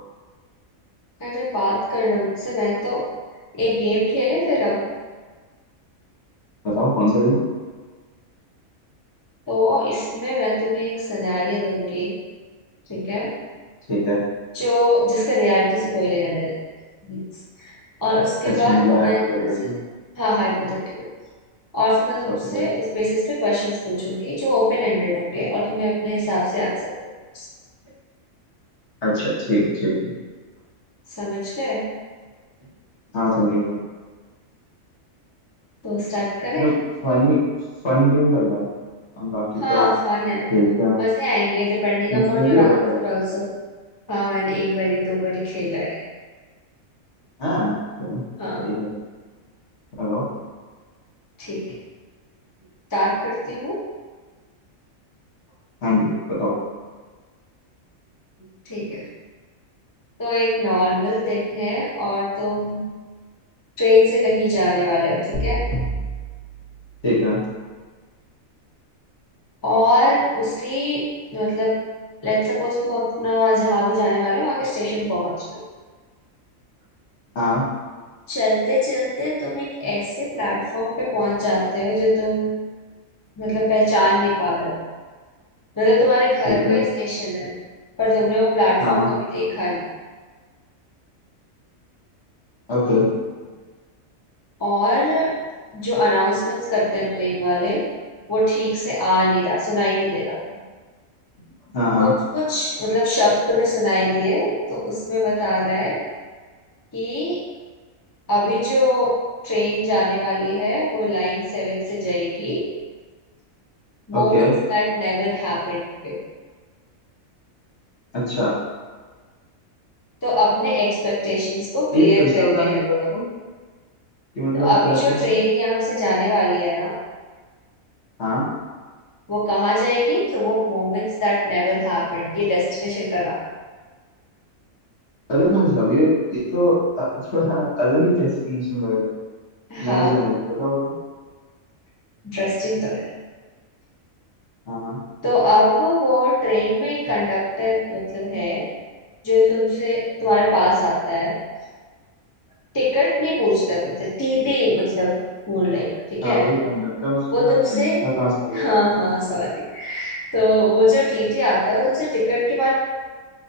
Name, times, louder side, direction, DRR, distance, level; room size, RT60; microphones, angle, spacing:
voice 1, 1.2-3.0 3.5-4.8 9.5-12.1 12.9-13.3 14.5-16.5 17.1-17.2 17.6-17.7 18.0-19.2 20.2-20.8 21.7-27.1 31.2-31.8 35.8-36.7 39.6-40.4 41.0-42.8 43.0-43.5 44.1-46.0 48.4-48.6 51.4-51.6 52.9-53.8 58.7-59.0 60.2-62.8 63.8-65.6 69.6-71.0 71.3-71.7 72.2-75.3 78.3-82.5 83.4-84.7 85.8-87.5 88.0-89.8 94.6-95.3 95.7-97.8 98.3-100.4 102.0-106.0 106.9-107.4 108.3-109.1 109.4-112.7 114.1-114.4 114.7-116.1 120.2-122.8 124.5-126.9 129.3-133.4 139.7-140.1 142.2-143.0 145.2-148.6 149.2-151.3 152.7-155.1 155.5-156.4 157.3-158.0 158.5-162.7, left 1 dB, 20° left, -7 dB, 0.6 m, -21 dB
voice 2, 6.6-7.4 13.9-14.2 18.4-19.7 22.4-22.7 29.0-30.1 33.1-33.8 36.5-36.7 37.0-37.4 37.8-38.7 39.1-39.8 40.5-41.0 42.1-43.0 47.4-48.2 48.5-49.0 50.0-50.2 55.8-56.5 67.0-67.4 77.3-77.6 86.4-86.8 88.8-89.1 92.7-93.1 101.7-102.1 114.1-114.5 118.1-118.6 121.9-123.3 124.3-125.4 128.2-128.4 135.3-139.1 139.8-140.9 144.7-145.0 156.2-158.7, left 1 dB, 55° left, -8 dB, 1.4 m, -21 dB
sound 1, 65.3-67.5, right 1 dB, 30° right, 0.6 m, -29 dB
5.0 x 2.5 x 2.6 m, 1.4 s
omnidirectional pair, 1.4 m